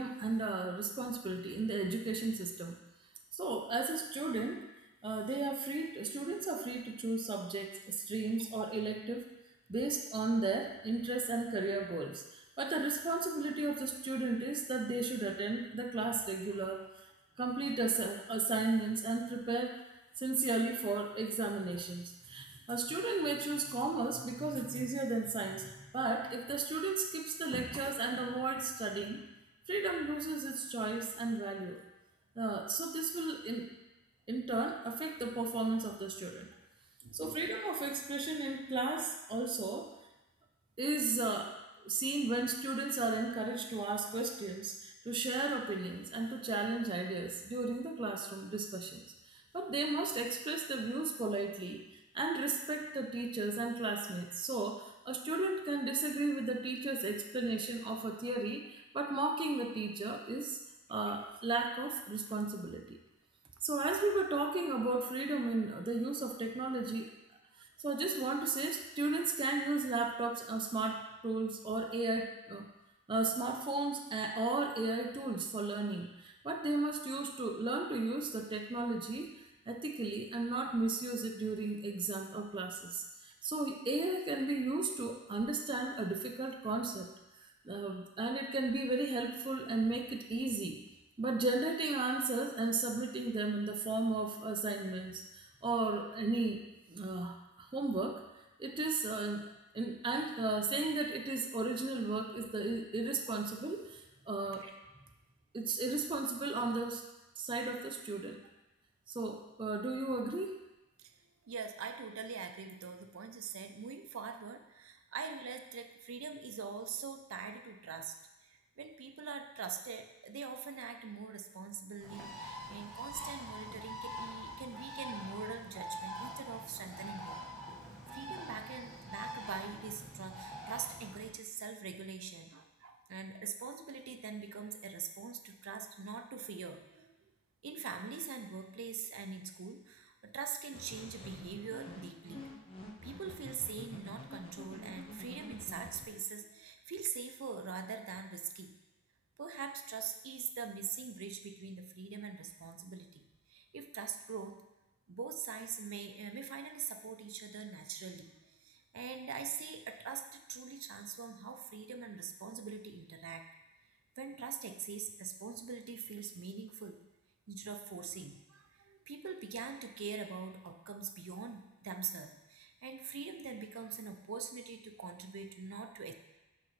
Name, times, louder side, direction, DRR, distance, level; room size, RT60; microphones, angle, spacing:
voice 1, 0.0-2.7 3.3-4.7 5.0-9.2 9.7-17.1 17.4-19.7 20.2-29.2 29.7-31.8 32.4-33.7 34.3-36.5 37.1-39.9 40.8-49.0 49.3-51.8 52.1-60.6 60.9-63.0 63.6-67.1 67.8-72.7 73.1-79.3 79.7-87.1 87.6-90.8 91.2-96.6 96.9-98.2 98.6-99.5 99.7-104.7 105.5-107.0 107.4-108.4 109.1-110.6, right 3 dB, 25° right, 3 dB, 0.5 m, -35 dB
voice 2, 111.4-118.2 118.4-127.4 128.1-137.1 137.6-142.5 143.0-148.7 149.4-154.6 155.1-163.5 164.2-167.0 167.5-176.1, right 6 dB, 85° right, 7 dB, 0.5 m, -43 dB
Bird, 122.0-131.3, equal, ahead, 1.3 m, -45 dB
sound 1, 140.7-146.1, left 1 dB, 25° left, 0.7 m, -49 dB
10.5 x 3.9 x 3.1 m, 1.0 s
head